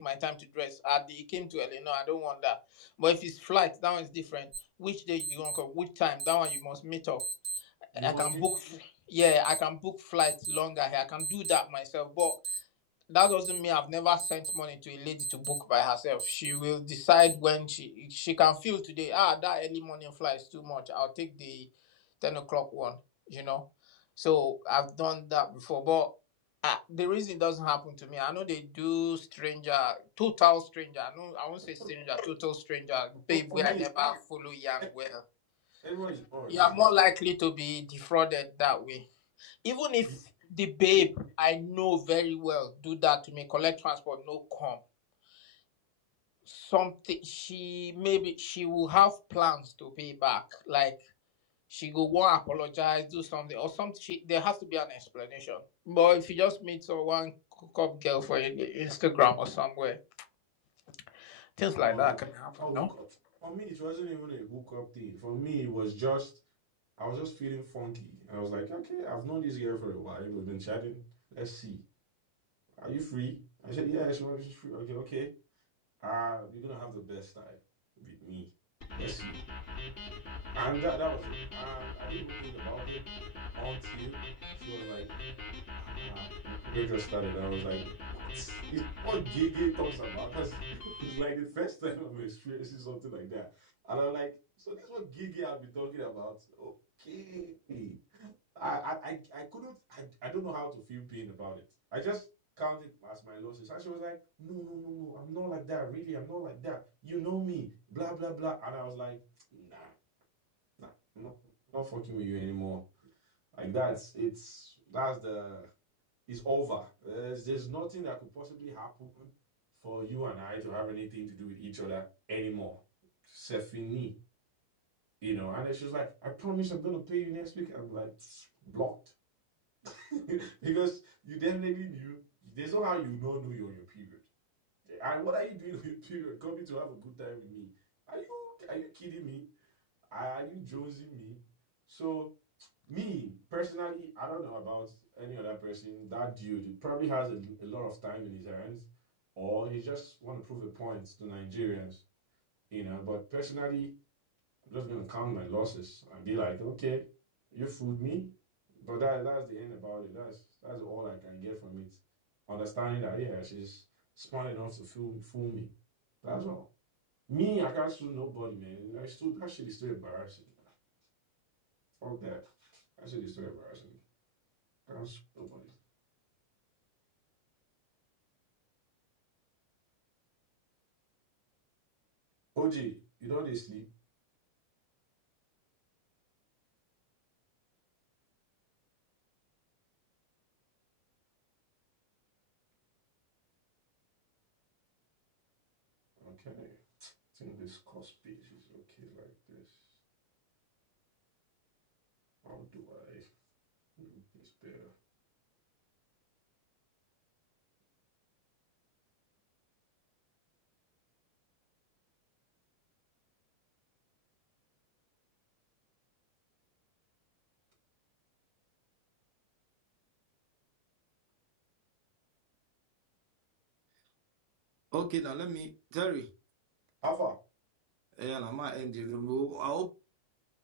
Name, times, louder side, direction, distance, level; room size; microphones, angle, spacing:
voice 1, 0.0-4.5 4.8-7.2 8.0-12.3 13.1-21.7 22.2-23.0 23.3-23.6 24.2-26.1 26.6-35.1 36.5-39.0 39.4-40.1 40.5-41.1 41.4-44.8 46.5-50.9 51.7-55.6 55.9-57.3 57.8-60.0 61.1-62.5 62.8-62.9, left 11 dB, 85° left, 2.1 m, -29 dB
sound 1, 4.5-4.6 5.2-5.6 6.2-6.6 7.2-7.6 8.2-8.6 9.2-9.6 10.2-10.6 11.2-11.6 12.2-12.6 13.2-13.6 14.2-14.6 15.2-15.6 16.2-16.6 17.2-17.3, right 4 dB, 35° right, 0.7 m, -34 dB
voice 2, 7.9-8.4 31.8-31.9 33.3-33.8 35.8-36.7 40.1-40.2 61.9-62.2 62.6-62.9 63.4-66.3 67.0-71.0 71.3-71.8 72.8-75.3 76.0-77.6 78.0-78.5 78.9-79.4 80.5-83.0 83.6-84.2 84.5-85.1 85.8-87.9 88.3-90.6 91.0-96.7 97.0-101.6 101.9-102.3 102.6-109.2 109.5-109.9 110.8-110.9 111.1-111.3 111.7-112.8 113.6-115.7 116.3-119.3 119.8-122.8 123.2-124.1 125.2-128.5 128.7-128.9 129.8-134.2 134.9-137.7 138.1-139.4 140.1-141.4 141.9-142.3 142.9-148.8 149.4-152.0 152.7-153.9 154.7-157.0 157.5-158.3 158.8-161.9 162.5-163.8 164.2-165.7 166.2-166.6 167.3-170.4 172.0-172.4 172.7-174.0 174.9-175.7 182.6-182.9 183.2-183.9 196.2-196.7 197.0-199.8 202.4-203.3 204.0-204.2 204.6-204.9 227.0-227.4, right 4 dB, 55° right, 1.4 m, -37 dB
sound 2, 78.8-91.2, left 3 dB, 55° left, 0.8 m, -42 dB
voice 3, 224.9-226.3 228.2-229.9, right 7 dB, 85° right, 2.1 m, -34 dB
5.1 x 2.0 x 2.7 m
omnidirectional pair, 3.6 m